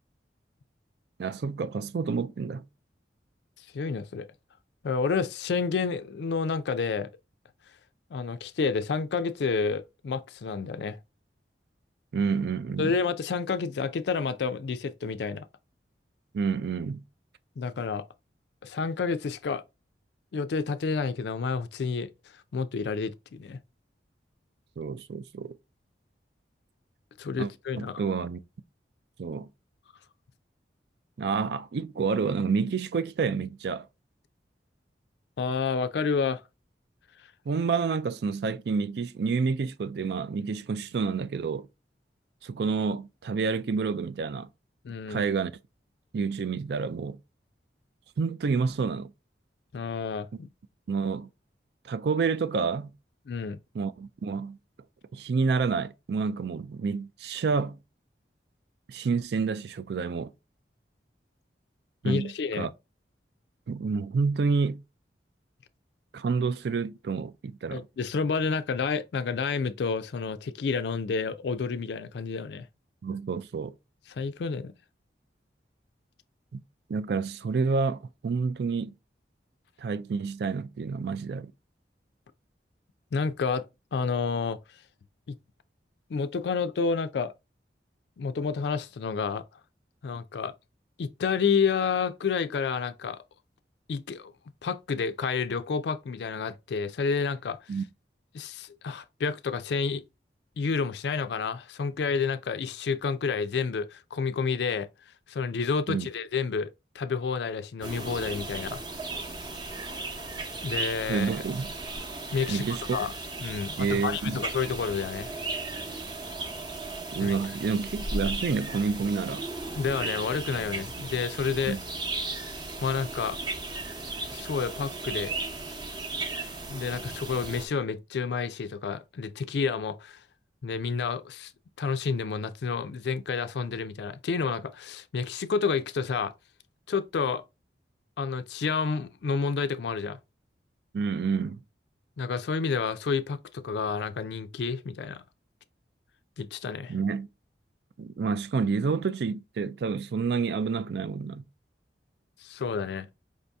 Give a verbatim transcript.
あ、そっか、パスポート持ってんだ。強いな、それ。俺は宣言の中で、あの、規定でさんかげつマックスなんだよね。うんうんそれでまたさんかげつ空けたらまたリセットみたいな。うん。うんうん。だから、さんかげつしか予定立てれないけど、お前は普通にもっといられるっていうね。そうそうそう。それあ、強いな。あとは、そう。ああ、一個あるわ。なんかメキシコ行きたいよ、めっちゃ。ああ、わかるわ。本場のなんかその最近メキシコ、ニューメキシコってまあメキシコの首都なんだけど、そこの食べ歩きブログみたいなうん。海外の YouTube 見てたらもう、本当にうまそうなの。ああ、もう、タコベルとか、うん。もう、もう、比にならない。もうなんかもう、めっちゃ新鮮だし、食材も。ないいらんしいね。か、もう本当に感動すると言ったら、で、その場でなんかライ、なんかライムとそのテキーラ飲んで踊るみたいな感じだよね。そうそうそ最高だよね。う。だからそれは本当に体験したいなっていうのはマジである。なんか、あのーい元カノとなんか、もともと話してたのが、なんか、イタリアくらいからなんか、いけ、パックで買える旅行パックみたいなのがあって、それでなんか、うんすはっぴゃくとかせんユーロもしないのかなそんくらいでなんかいっしゅうかんくらい全部込み込みで、そのリゾート地うん。で全部食べ放題だし飲み放題みたいな。それどこ？で、メキシメキシコ？コとか、うん、あとマリブとかえそういうところだよね。ー、うわ、でも結構安いね、込み込みなら。ではね、悪くないよね。で、それで、まあなんか、そうや、パックで、で、なんかそこ、飯はめっちゃうまいしとか、で、テキーラも、ね、みんなす楽しんでもう夏の全開で遊んでるみたいな。っていうのはなんか、メキシコとか行くとさ、ちょっと、あの、治安の問題とかもあるじゃん。うんうん。なんかそういう意味では、そういうパックとかがなんか人気みたいな、言ってたね。ね。まあ、しかもリゾート地って多分そんなに危なくないもんな。そうだね。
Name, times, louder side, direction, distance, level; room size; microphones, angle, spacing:
voice 1, 1.2-2.6 12.1-12.9 16.3-17.0 24.8-25.6 27.4-27.5 27.8-28.4 29.2-29.5 31.2-33.9 37.5-41.7 42.4-44.5 45.1-45.5 46.1-47.2 48.2-49.1 50.9-51.3 51.8-52.9 53.7-54.6 55.1-57.8 58.9-60.3 62.0-62.7 63.7-64.8 66.1-67.9 73.0-73.7 76.5-76.6 76.9-78.9 79.8-81.5 97.7-97.8 105.9-106.1 111.1-111.7 112.5-113.0 113.8-114.4 117.1-119.5 121.7-121.8 140.9-141.6 146.9-147.3 148.0-151.4, right 5 dB, 65° right, 0.4 m, -29 dB
voice 2, 3.7-4.3 4.8-7.1 8.1-11.0 12.8-15.5 17.6-18.1 18.6-19.6 20.3-22.1 22.5-23.6 27.2-28.0 35.4-36.4 44.8-45.2 49.7-50.5 53.3-53.6 62.0-62.7 67.7-72.7 74.1-74.7 83.1-84.6 85.3-85.4 86.1-87.3 88.2-89.4 90.0-90.5 91.0-93.2 93.9-94.3 94.6-97.6 98.3-100.0 100.6-104.9 105.3-108.8 110.6-111.3 112.3-113.1 113.4-115.3 117.2-117.4 119.8-121.8 122.8-123.4 124.3-125.3 126.7-130.2 130.6-131.5 131.8-136.3 136.9-137.4 138.2-140.2 142.2-145.2 146.4-146.9 152.4-153.1, left 5 dB, 70° left, 0.4 m, -29 dB
sound 1, 107.8-127.7, right 2 dB, 25° right, 0.8 m, -36 dB
5.1 x 2.7 x 3.4 m
head